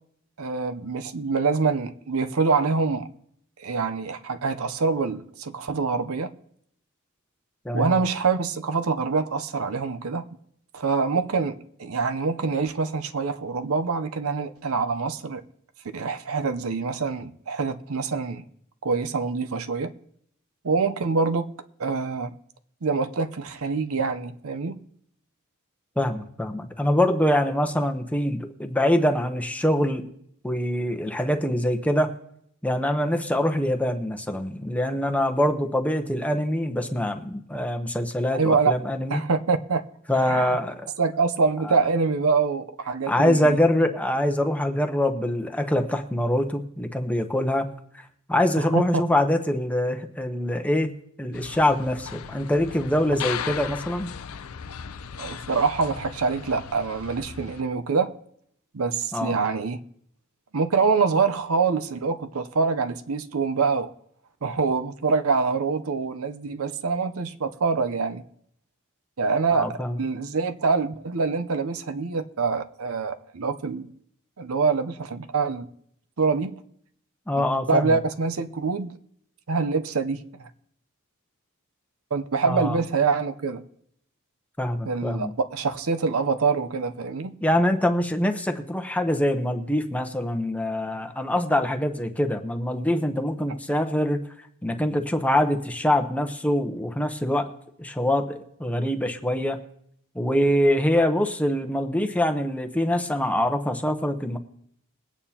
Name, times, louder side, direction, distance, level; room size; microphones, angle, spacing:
voice 1, 0.4-3.1 3.6-6.3 7.7-10.2 10.7-15.4 15.9-18.4 18.8-19.9 20.6-21.5 21.8-22.3 22.8-24.8 38.3-38.7 39.1-39.9 40.2-40.6 41.0-43.6 48.6-49.0 55.2-58.1 58.7-59.8 60.5-63.9 64.4-68.2 69.2-73.9 74.4-75.7 76.2-76.6 77.4-78.9 79.5-80.5 82.1-83.7 84.9-87.4, right 4 dB, 75° right, 0.7 m, -25 dB
voice 2, 7.6-8.0 26.0-30.1 30.4-32.1 32.6-39.2 40.1-40.9 41.6-41.8 43.1-47.7 48.3-50.9 51.2-54.1 59.1-59.4 69.6-70.0 77.3-78.0 82.4-82.8 84.6-85.3 87.4-94.2 94.6-97.5 97.8-99.6 100.1-104.4, left 1 dB, 5° left, 0.8 m, -24 dB
sound 1, 51.3-57.6, left 7 dB, 85° left, 0.5 m, -37 dB
22.0 x 9.0 x 2.9 m
head